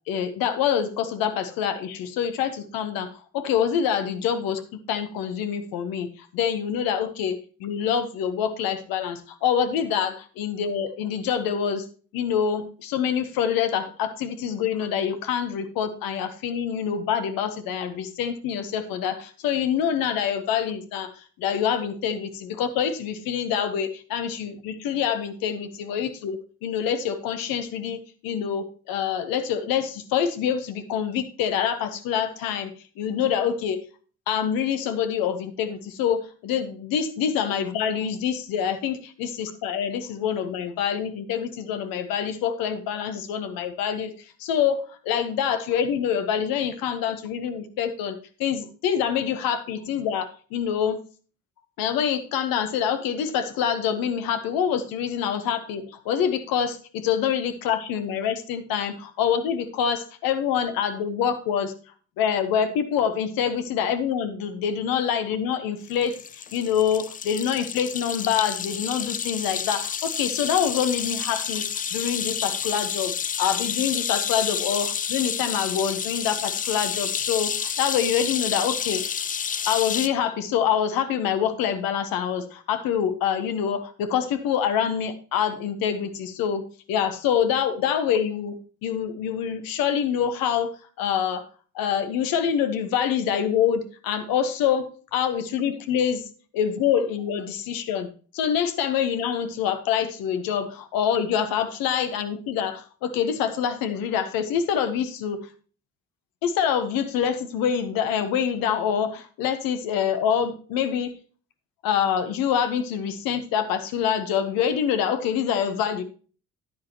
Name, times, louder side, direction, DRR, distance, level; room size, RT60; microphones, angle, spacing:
voice 1, 0.1-11.8 12.1-33.8 34.3-51.0 51.8-61.7 62.2-71.6 71.9-79.0 79.7-86.6 86.9-90.7 91.0-91.5 91.7-96.3 96.5-98.1 98.3-105.5 106.4-111.1 111.8-116.0, left 8 dB, 55° left, 9 dB, 1.3 m, -26 dB
sound 1, 65.9-80.1, left 7 dB, 20° left, 0.5 m, -29 dB
10.0 x 9.6 x 3.0 m, 0.38 s
figure-of-eight pair, 50°, 41 cm